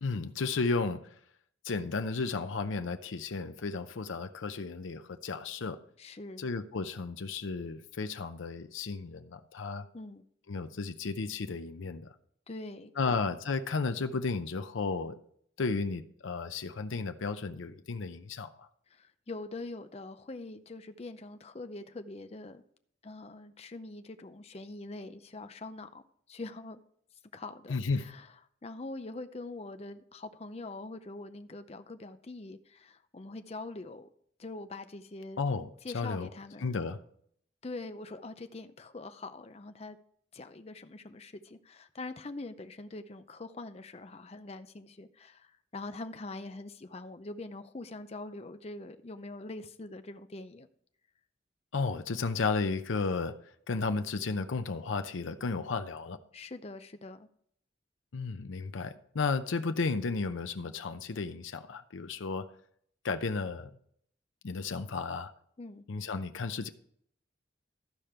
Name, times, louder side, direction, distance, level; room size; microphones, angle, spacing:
voice 1, 0.0-1.0 1.6-5.8 6.4-9.9 10.5-12.1 13.0-15.2 15.6-18.7 27.7-28.1 35.4-36.3 36.6-37.0 51.7-53.4 53.7-56.2 58.1-62.5 63.0-63.7 64.4-65.3 65.9-66.7, left 4 dB, 85° left, 0.6 m, -33 dB
voice 2, 6.0-6.5 9.9-10.2 12.5-13.2 18.9-22.6 23.0-26.0 26.3-26.8 27.3-27.7 28.0-28.3 28.6-34.1 34.4-35.4 35.8-36.8 37.6-40.0 40.3-50.7 56.3-57.3 65.6-65.8, left 2 dB, 30° left, 0.5 m, -43 dB
13.5 x 5.1 x 4.4 m
head